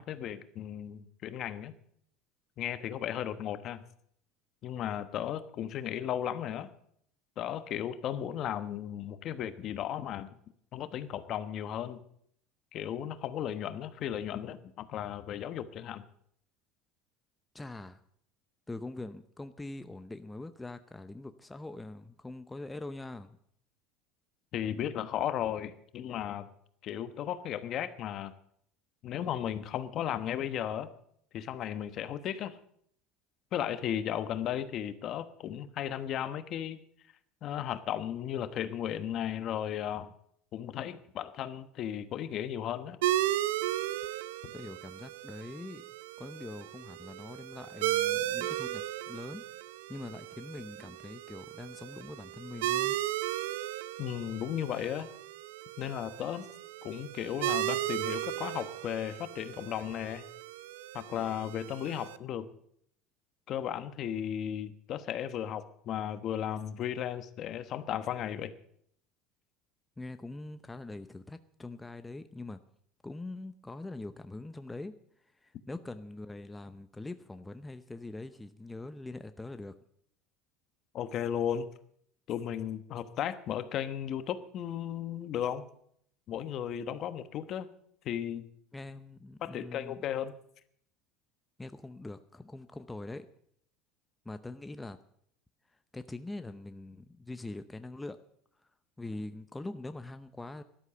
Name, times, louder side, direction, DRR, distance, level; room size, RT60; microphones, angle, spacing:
voice 1, 0.0-1.7 2.6-3.8 4.6-6.7 7.4-10.3 10.7-12.0 12.7-16.0 24.5-26.5 26.8-28.3 29.0-30.9 31.3-32.6 33.5-36.8 37.4-40.1 40.5-43.0 54.0-55.1 55.8-56.5 56.8-60.2 60.9-62.5 63.5-68.5 80.9-81.7 82.3-85.6 86.3-87.7 88.0-88.5 89.4-90.3, left 10 dB, 50° left, 12 dB, 1.1 m, -35 dB
voice 2, 17.5-18.0 18.7-23.4 44.0-44.3 44.5-45.8 46.2-49.4 49.9-53.0 70.0-72.6 73.0-74.9 75.4-79.8 88.7-90.0 91.6-93.3 94.2-95.0 95.9-98.2 99.0-100.6, left 2 dB, 10° left, 10 dB, 0.7 m, -43 dB
sound 1, 43.0-62.2, right 14 dB, 85° right, 0.6 m, -35 dB
13.0 x 11.5 x 6.9 m, 0.68 s
supercardioid pair, 105°, 0 cm